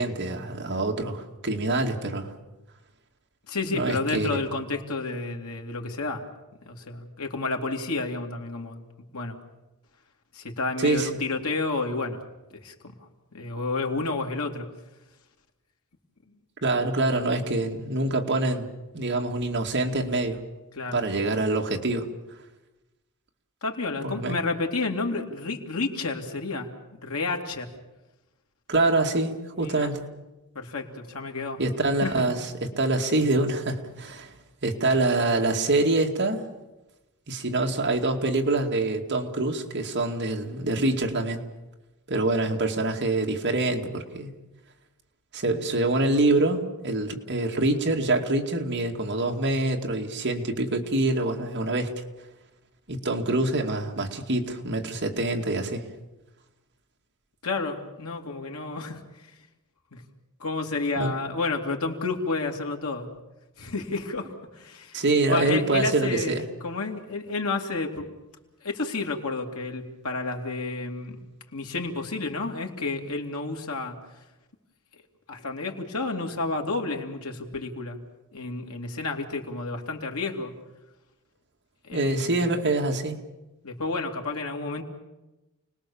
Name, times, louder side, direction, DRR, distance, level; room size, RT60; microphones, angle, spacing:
voice 1, 0.0-2.3 3.6-4.3 10.8-11.1 16.6-18.7 18.9-20.4 20.9-22.1 24.0-24.4 28.7-30.0 31.6-34.3 34.6-36.4 37.3-41.4 42.1-44.3 45.3-51.9 52.9-55.8 61.0-61.1 64.9-66.5 81.9-83.2, right 2 dB, 50° right, 2 dB, 2.4 m, -25 dB
voice 2, 3.5-6.2 6.7-8.8 9.1-9.4 10.3-12.2 12.6-12.9 13.3-14.7 20.7-21.0 23.6-27.7 29.6-29.9 30.5-31.6 32.0-32.3 57.4-59.0 59.9-60.0 60.4-63.1 63.6-68.1 68.6-71.2 71.5-74.0 75.3-78.0 78.3-80.5 81.8-82.5 83.6-84.8, left 3 dB, 80° left, 3 dB, 2.8 m, -30 dB
29.5 x 20.5 x 7.2 m, 1.0 s
head